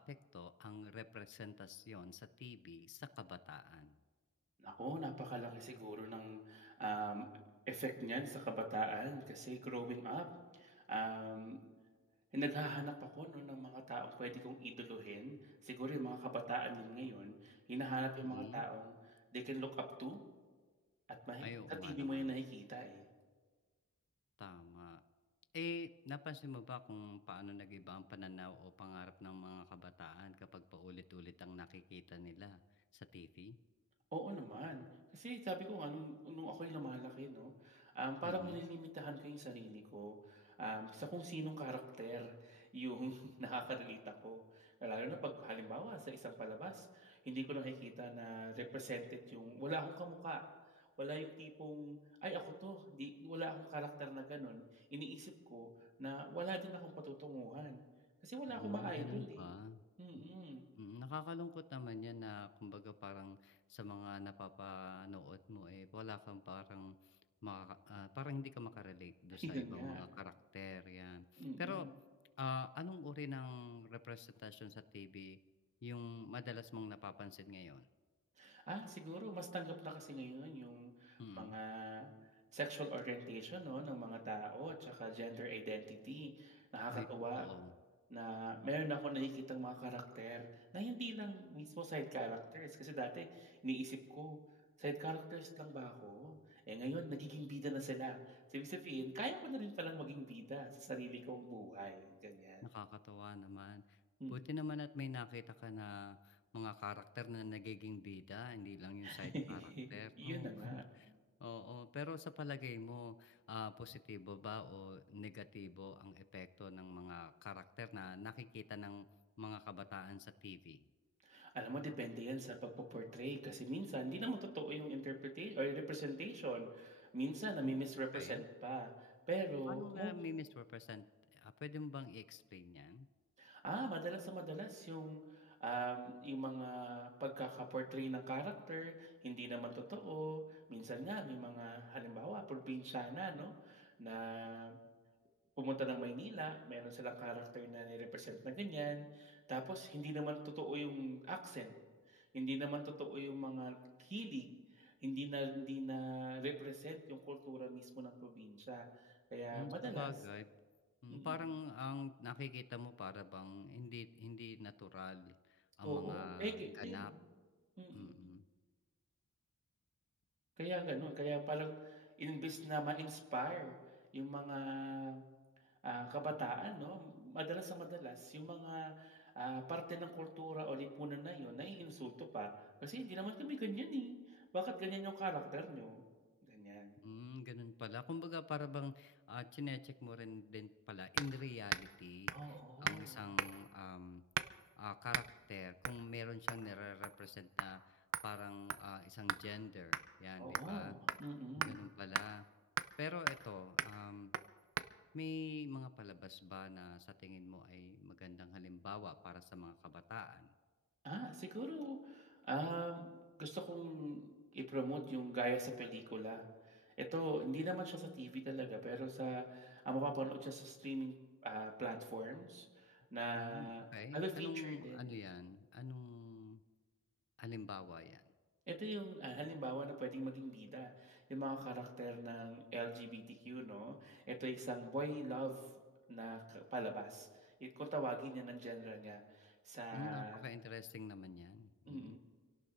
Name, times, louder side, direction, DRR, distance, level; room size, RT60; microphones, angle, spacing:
voice 1, 0.0-4.0 18.2-18.6 21.4-22.3 24.4-25.0 25.5-32.6 32.9-33.6 38.2-38.6 58.5-59.8 60.2-60.3 60.8-66.9 67.4-71.9 72.4-75.4 75.8-77.9 81.2-81.6 86.9-87.1 87.4-87.7 102.6-104.0 104.3-109.6 109.9-111.1 111.4-119.1 119.4-120.8 127.6-128.4 129.7-131.1 131.3-133.1 159.5-160.5 161.0-167.1 167.9-168.4 187.0-194.2 194.8-200.9 201.6-202.4 203.0-204.3 205.1-210.5 223.3-226.6 227.4-228.2 239.9-242.2, left 5 dB, 55° left, 14 dB, 0.4 m, -48 dB
voice 2, 4.6-7.3 7.7-11.6 12.3-20.2 21.3-23.1 34.1-34.9 35.1-50.4 50.8-55.7 56.0-57.8 58.2-59.5 60.0-60.6 69.4-70.0 71.4-71.9 78.4-82.1 82.5-87.5 88.1-94.4 94.8-102.7 104.2-104.4 109.0-111.1 121.2-130.1 133.4-144.8 145.6-151.7 152.1-160.1 161.1-161.4 165.8-167.2 167.8-168.3 170.6-173.7 174.1-175.2 175.8-186.0 186.5-187.0 192.3-193.3 200.4-201.8 211.0-221.1 221.4-223.9 224.1-225.1 228.7-235.7 236.1-240.4 241.9-242.2, right 1 dB, 35° right, 3 dB, 1.6 m, -44 dB
sound 1, 191.2-191.4 191.7-192.0 192.3-192.5 192.8-193.0 193.4-193.7 194.3-194.7 195.1-195.3 195.8-196.0 196.5-196.7 197.0-197.3 197.6-197.7 198.1-199.5 199.9-200.1 200.6-200.8 201.1-201.2 201.6-201.7 202.1-202.3 202.8-203.0 203.3-203.5 203.8-204.0 204.3-204.5 204.8-204.9, right 9 dB, 65° right, 0.5 m, -40 dB
26.5 x 17.5 x 2.7 m, 1.4 s
head